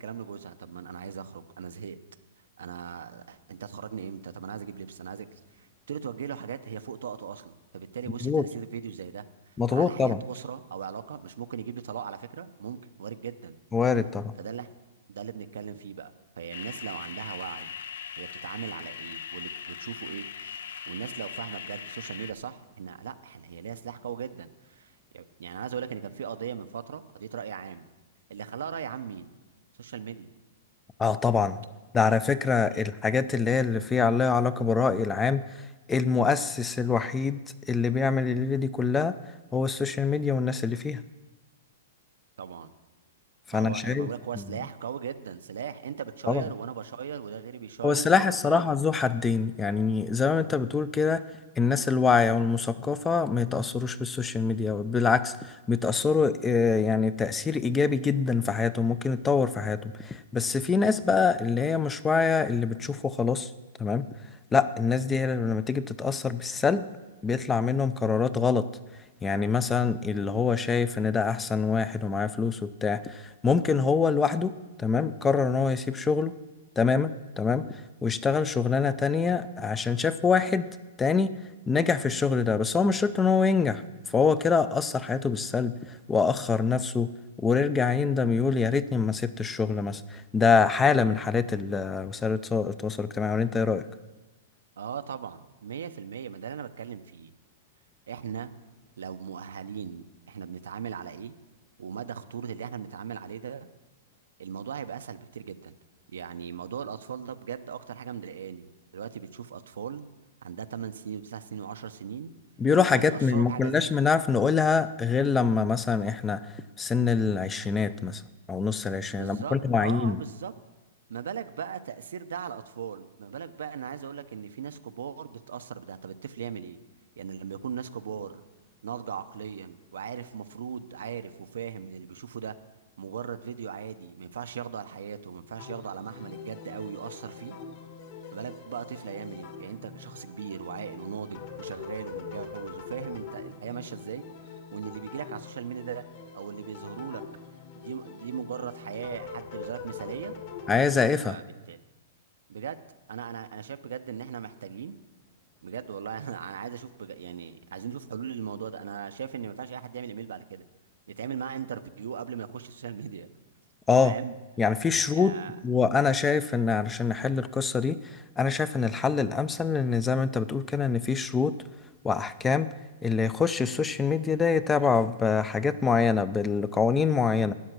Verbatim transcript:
الكلام ده بوزع. طب ما انا عايز اخرج، انا زهقت، انا انت هتخرجني امتى؟ طب انا عايز اجيب لبس، انا عايز أجيب... تبتدي توجه له حاجات هي فوق طاقته اصلا. فبالتالي بص مظبوط تاثير فيديو زي ده على مضغوط طبعا. حياه اسره او علاقه مش ممكن يجيب لي طلاق على فكره، ممكن، وارد جدا. وارد طبعا. فده اللي ده اللي بنتكلم فيه بقى. فهي الناس لو عندها وعي هي بتتعامل على ايه واللي بتشوفه ايه، والناس لو فاهمه بجد السوشيال ميديا صح، ان لا احنا هي ليها سلاح قوي جدا. يعني عايز اقول لك ان كان في قضيه من فتره، قضيه راي عام، اللي خلاها راي عام مين؟ السوشيال ميديا. اه طبعا. ده على فكرة الحاجات اللي هي اللي فيها عليها علاقة بالرأي العام، المؤسس الوحيد اللي بيعمل الليلة دي كلها هو السوشيال ميديا والناس اللي فيها. طبعا. فأنا فهو انا بقول شايف لك هو سلاح قوي جدا، سلاح انت بتشير طبعا وانا بشير وده غيري هو بيشير. السلاح الصراحة ذو حدين، يعني زي ما انت بتقول كده. الناس الواعية والمثقفة ما يتأثروش بالسوشيال ميديا، بالعكس بيتأثروا آه، يعني تأثير إيجابي جدا في حياتهم، ممكن يتطور في حياتهم. بس في ناس بقى اللي هي مش واعية، اللي بتشوفه خلاص تمام. لا، الناس دي لما تيجي بتتأثر بالسلب بيطلع منهم قرارات غلط. يعني مثلا اللي هو شايف ان ده احسن واحد ومعاه فلوس وبتاع، ممكن هو لوحده تمام قرر ان هو يسيب شغله تماما تمام، واشتغل شغلانة تانية عشان شاف واحد تاني نجح في الشغل ده. بس هو مش شرط ان هو ينجح، فهو كده أثر حياته بالسلب وأخر نفسه، ورجع يندم يقول يا ريتني ما سبت الشغل مثلا. ده حالة من حالات ال- وسائل التوا- التواصل الاجتماعي، ولا انت ايه رأيك؟ اه طبعا مية في المية، ما ده اللي انا بتكلم فيه. احنا لو مؤهلين احنا بنتعامل على ايه ومدى خطورة اللي احنا بنتعامل عليه ده، الموضوع هيبقى اسهل بكتير جدا. يعني موضوع الاطفال ده بجد اكتر حاجة مضايقاني دلوقتي. بتشوف اطفال عندها ثماني سنين و9 سنين و10 سنين بيقولوا حاجات من بيتأثروا ما بحاجة زي كناش بنعرف نقولها غير لما مثلا احنا في سن العشرينات مثلا او نص العشرينات، لما كنا بالظبط. اه واعيين. بالظبط. ما بالك بقى تأثير ده على الأطفال؟ ما بالك بقى، أنا عايز أقول لك إن في ناس كبار بتتأثر بده. طب الطفل يعمل إيه؟ يعني لما يكون ناس كبار ناضج عقليا وعارف، مفروض عارف وفاهم إن اللي بيشوفه ده مجرد فيديو عادي، ما ينفعش ياخده على حياته، ما ينفعش ياخده على محمل الجد أوي يؤثر فيه. ما بالك بقى طفل هيعمل إيه؟ يعني أنت شخص كبير وعاقل وناضج وشغال ومتجوز وفاهم أنت الحياة ماشية إزاي، وإن اللي بيجيلك على السوشيال ميديا ده أو اللي بيظهروا لك دي دي مجرد حياة حتى وظائف مثالية. حياة زائفة. فبالتالي بجد انا انا انا شايف بجد ان احنا محتاجين بجد والله انا انا عايز اشوف بجد، يعني عايزين نشوف حلول للموضوع ده. انا شايف ان ما ينفعش اي حد يعمل ايميل بعد كده، يتعمل معاه انترفيو قبل ما يخش السوشيال ميديا. فاهم؟ اه يعني في شروط. يا وانا شايف ان علشان نحل القصة دي، انا شايف ان الحل الامثل ان زي ما انت بتقول كده ان في شروط واحكام. اللي يخش السوشيال ميديا ده يتابع بحاجات معينة بالقوانين معينة.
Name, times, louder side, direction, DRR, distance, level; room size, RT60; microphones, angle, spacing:
voice 1, 0.0-2.0 2.6-5.3 5.6-13.6 14.4-14.7 15.1-17.7 18.2-20.6 20.9-27.9 28.3-29.3 29.8-30.3 32.7-32.8 42.4-42.7 43.5-48.1 48.4-48.7 94.8-97.3 98.1-98.5 99.0-101.3 101.8-103.7 104.4-105.7 106.1-110.1 110.4-112.3 112.9-113.8 119.1-120.5 121.1-126.8 127.2-128.4 128.8-132.6 133.0-137.6 138.3-146.0 146.3-147.2 147.7-150.3 151.2-151.8 152.5-152.8 153.1-155.0 155.6-160.7 161.1-163.3 164.0-164.3 165.1-165.6, right 8 dB, 85° right, 11 dB, 0.7 m, -38 dB
voice 2, 9.6-10.2 13.7-14.3 31.0-31.6 31.9-35.5 35.9-39.2 39.5-41.0 43.5-44.1 46.3-46.4 47.8-51.2 51.6-63.5 63.8-64.1 64.5-66.9 67.2-68.7 69.2-76.3 76.8-80.7 81.0-81.3 81.7-87.1 87.4-93.9 112.6-116.4 116.8-118.2 118.5-120.2 150.7-151.4 163.9-164.1 164.6-165.3 165.6-171.6 172.0-172.7 173.0-177.5, left 5 dB, 10° left, 15 dB, 0.4 m, -25 dB
sound 1, 16.5-22.3, left 8 dB, 80° left, 0.6 m, -40 dB
sound 2, 135.6-150.9, left 5 dB, 50° left, 1.6 m, -43 dB
13.0 x 9.2 x 6.0 m, 1.1 s
hypercardioid pair, 160°, 0 cm